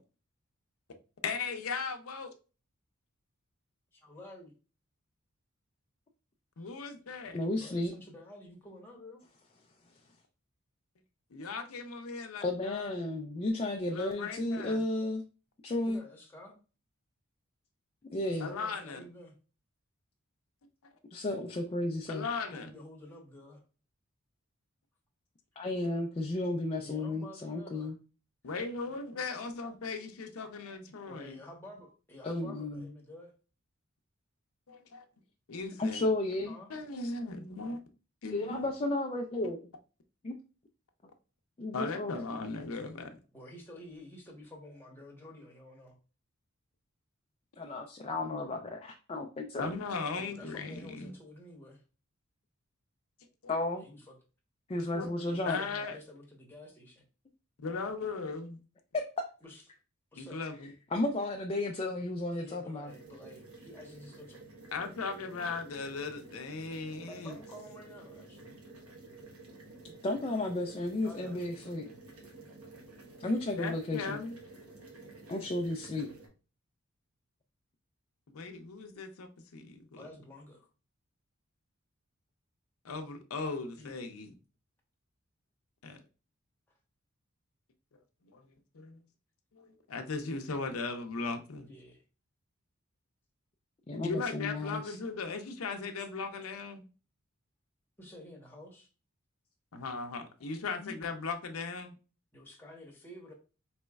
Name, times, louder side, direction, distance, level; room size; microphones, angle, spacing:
voice 1, 1.2-2.3 6.6-7.4 11.3-12.9 13.9-14.8 18.4-19.1 22.1-22.7 28.4-31.4 34.7-35.0 35.5-36.0 36.7-37.8 38.2-38.7 41.7-43.1 49.6-51.1 53.4-53.5 54.9-55.1 55.4-56.0 57.6-58.6 60.2-60.7 64.7-67.4 73.6-74.3 78.3-80.1 82.9-84.3 85.8-86.0 88.3-88.5 88.7-89.0 89.5-91.7 93.9-96.8 99.7-101.9, left 4 dB, 85° left, 0.6 m, -38 dB
voice 2, 4.0-4.6 7.5-9.2 15.9-16.5 18.2-19.3 22.5-23.6 26.8-27.9 31.1-33.3 36.5-36.7 43.3-46.0 50.1-51.8 53.8-54.2 55.2-57.0 59.4-59.6 60.1-60.4 62.4-64.4 67.1-68.6 71.0-71.6 80.0-80.7 83.8-84.1 91.7-92.0 98.0-98.9 102.3-103.3, left 1 dB, 10° left, 1.0 m, -50 dB
voice 3, 7.3-7.9 12.4-15.2 15.6-16.0 18.1-18.5 21.1-22.3 25.6-27.9 32.2-32.9 35.8-36.5 38.3-39.6 40.2-40.4 41.6-42.1 42.4-42.5 47.6-49.7 53.5-53.8 54.7-55.6 58.9-59.2 60.9-62.9 70.0-71.9 73.2-74.2 75.3-76.1 93.9-94.9 100.8-100.9, left 2 dB, 30° left, 0.4 m, -33 dB
sound 1, 62.8-76.3, right 3 dB, 80° right, 1.1 m, -51 dB
4.2 x 3.0 x 2.3 m
head